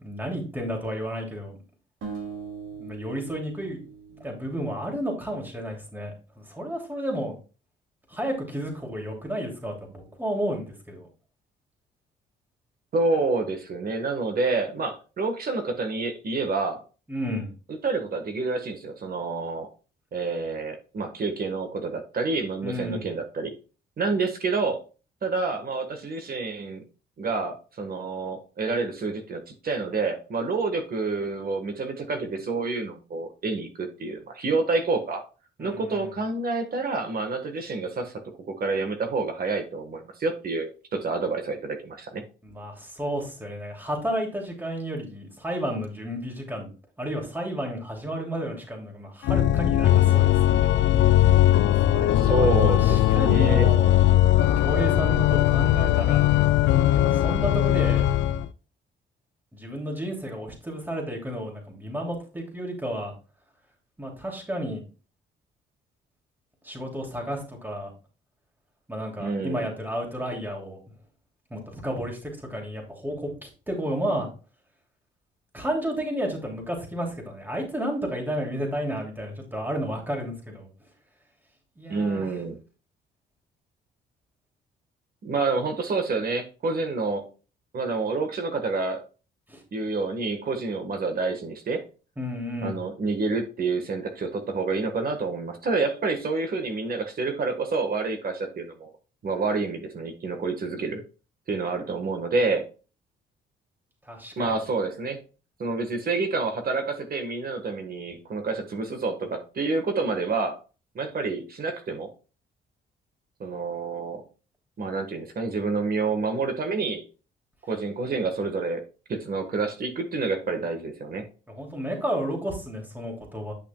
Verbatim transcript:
何言ってんだとは言わないけど、まあ寄り添いにくい部分はあるのかもしれないですね。それはそれでも早く気づく方が良くないですかと僕は思うんですけど。そうですね。なので、まあ、労基署の方に言え言えば、うん。訴えることはできるらしいんですよ。その、えーまあ、休憩のことだったり、まあ、無線の件だったり。なんですけど、ただ、まあ、私自身が、その、得られる数字っていうのはちっちゃいので、まあ、労力をめちゃめちゃかけてそういうのをこう得に行くっていう、まあ、費用対効果のことを考えたら、まあ、あなた自身がさっさとここからやめた方が早いと思いますよっていう一つアドバイスをいただきましたね。まあそうっすよね。なんか働いた時間より裁判の準備時間、あるいは裁判が始まるまでの時間の方がまあはるかに長そうですよね。そうですね。恭平さんのことを考えたら、そんなとこで自分の人生が押しつぶされていくのをなんか見守っていくよりかは、まあ確かに仕事を探すとか、まあなんか今やってるアウトライヤーをもっと深掘りしていくとかにやっぱ方向を切ってこう、まあ感情的にはちょっとムカつきますけどね、あいつなんとか痛み見せたいなみたいなちょっとあるの分かるんですけど、いやー、まあ本当そうですよね。個人の、まあでも労基署の方が言うように、個人をまずは大事にして、うんうん、あの逃げるっていう選択肢を取った方がいいのかなと思います。ただやっぱりそういうふうにみんながしてるからこそ悪い会社っていうのも、まあ、悪い意味ですね、生き残り続けるっていうのはあると思うので、確かにまあそうですね。その別に正義感を働かせてみんなのためにこの会社潰すぞとかっていうことまでは、まあ、やっぱりしなくても、そのまあなんていうんですかね、自分の身を守るために個人個人がそれぞれ決断を下していくっていうのがやっぱり大事ですよね。本当目から鱗っすね、その言葉。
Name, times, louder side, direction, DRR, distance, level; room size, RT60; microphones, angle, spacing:
voice 1, 0.0-1.6 2.8-3.8 4.1-7.4 8.1-11.1 17.1-17.5 22.6-23.0 35.6-36.1 42.4-46.7 47.0-50.7 51.7-54.0 54.4-56.3 57.0-58.1 59.5-63.1 64.0-64.8 66.6-67.9 68.9-70.8 71.5-74.3 75.5-80.7 81.8-82.3 89.5-89.6 92.2-92.8 104.1-104.6 121.5-123.5, equal, 10° right, 0 dB, 2.9 m, -32 dB
sound 1, 2.0-5.2, right 5 dB, 80° right, 2.7 m, -40 dB
voice 2, 12.9-16.8 17.8-19.7 20.1-23.5 24.0-24.8 25.2-26.8 27.2-35.2 35.6-38.2 38.5-42.2 52.2-53.7 69.2-69.7 81.9-82.6 85.2-87.3 87.7-89.0 89.7-91.8 92.6-98.9 99.2-101.0 101.5-102.7 104.4-105.2 105.6-110.6 110.9-112.1 113.4-114.2 114.8-117.0 117.7-118.8 119.1-121.3, right 3 dB, 50° right, 5 dB, 1.6 m, -28 dB
Organ, 49.2-58.5, left 13 dB, 75° left, 0.5 m, -19 dB
10.0 x 5.9 x 2.4 m, 0.35 s
cardioid pair, 90°, 20 cm